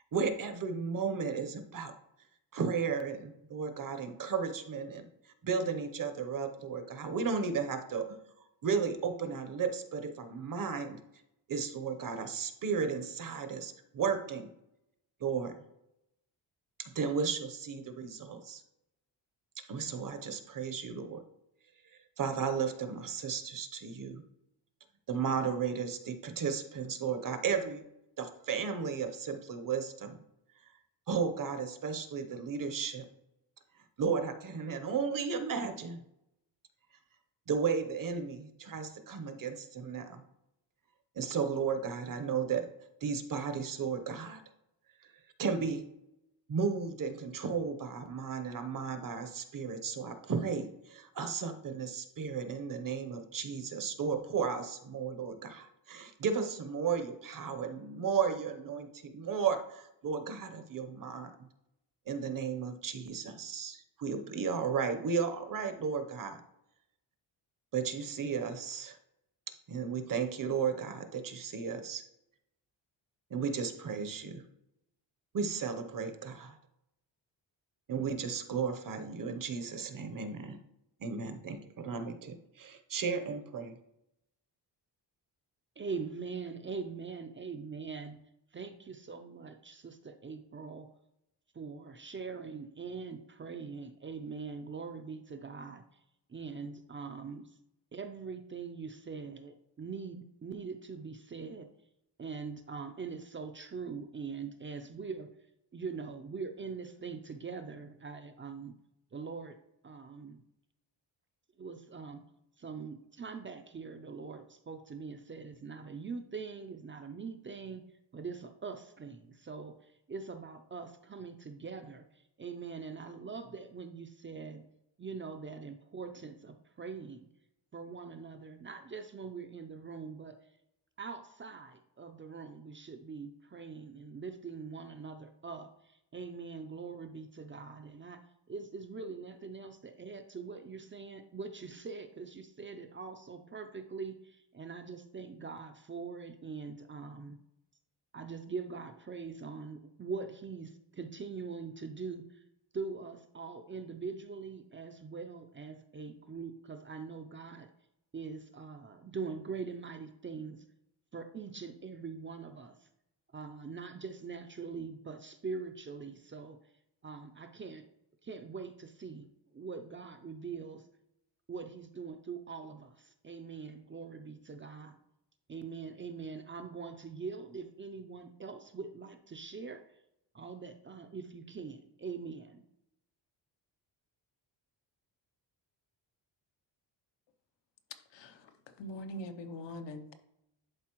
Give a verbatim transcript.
where every moment is about prayer and, Lord God, encouragement and building each other up, Lord God. We don't even have to really open our lips, but if our mind is, Lord God, our spirit inside is working, Lord, then we shall see the results. And so I just praise you, Lord. Father, I lift up my sisters to you, the moderators, the participants, Lord God, every, the family of Simply Wisdom. Oh God, especially the leadership. Lord, I can only imagine the way the enemy tries to come against them now. And so, Lord God, I know that these bodies, Lord God, can be moved and controlled by our mind and our mind by our spirit. So I pray us up in the spirit in the name of Jesus. Lord, pour out some more, Lord God. Give us some more of your power and more of your anointing, more, Lord God, of your mind in the name of Jesus. We'll be all right. We are all right, Lord God. But you see us. And we thank you, Lord God, that you see us. And we just praise you. We celebrate, God. And we just glorify you in Jesus' name. Amen. Amen. Thank you for allowing me to share and pray. Amen, amen, amen. Thank you so much, Sister April, for sharing and praying. Amen. Glory be to God. And um, everything you said need needed to be said, and um, and it's so true. And as we're, you know, we're in this thing together. I um, the Lord um. It was um, some time back here, the Lord spoke to me and said, it's not a you thing, it's not a me thing, but it's a us thing. So it's about us coming together. Amen. And I love that when you said, you know, that importance of praying for one another, not just when we're in the room, but outside of the room, we should be praying and lifting one another up. Amen. Glory be to God. And I, it's, it's really nothing else to add to what you're saying, what you said, because you said it all so perfectly. And I just thank God for it. And um, I just give God praise on what He's continuing to do through us all individually as well as a group, because I know God is uh, doing great and mighty things for each and every one of us, uh, not just naturally, but spiritually. So um, I can't can't wait to see what God reveals, what He's doing through all of us. Amen. Glory be to God. Amen. Amen. I'm going to yield if anyone else would like to share all that, uh, if you can. Amen. Good morning, everyone, and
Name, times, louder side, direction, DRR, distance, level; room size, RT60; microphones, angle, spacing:
voice 1, 0.1-1.9 2.5-5.1 5.4-8.2 8.6-11.0 11.5-14.5 15.2-15.6 16.8-18.6 19.7-21.2 22.2-24.2 25.1-27.8 28.2-30.2 31.1-33.0 34.0-36.0 37.5-40.2 41.2-42.7 43.0-44.4 45.4-45.8 46.5-61.3 62.1-66.4 67.7-69.0 69.7-72.0 73.3-74.4 75.3-76.6 77.9-80.6 81.0-83.8, right 6 dB, 45° right, 9 dB, 0.9 m, -34 dB
voice 2, 85.8-88.2 88.5-90.9 91.5-95.8 96.3-97.6 97.9-101.7 102.2-105.3 105.7-108.8 109.1-109.6 109.8-110.4 111.6-112.2 112.6-117.9 118.1-124.6 125.0-127.3 127.7-130.4 131.0-138.2 138.5-147.4 148.1-152.4 152.7-157.7 158.1-160.6 161.1-162.9 163.3-166.6 167.0-167.9 168.2-169.3 169.5-170.9 171.5-175.0 175.5-179.8 180.3-182.6, right 5 dB, 25° right, 7 dB, 0.5 m, -43 dB
voice 3, 188.8-190.1, equal, 70° left, 8 dB, 0.9 m, -42 dB
11.0 x 4.2 x 3.0 m, 0.81 s
cardioid pair, 110°, 44 cm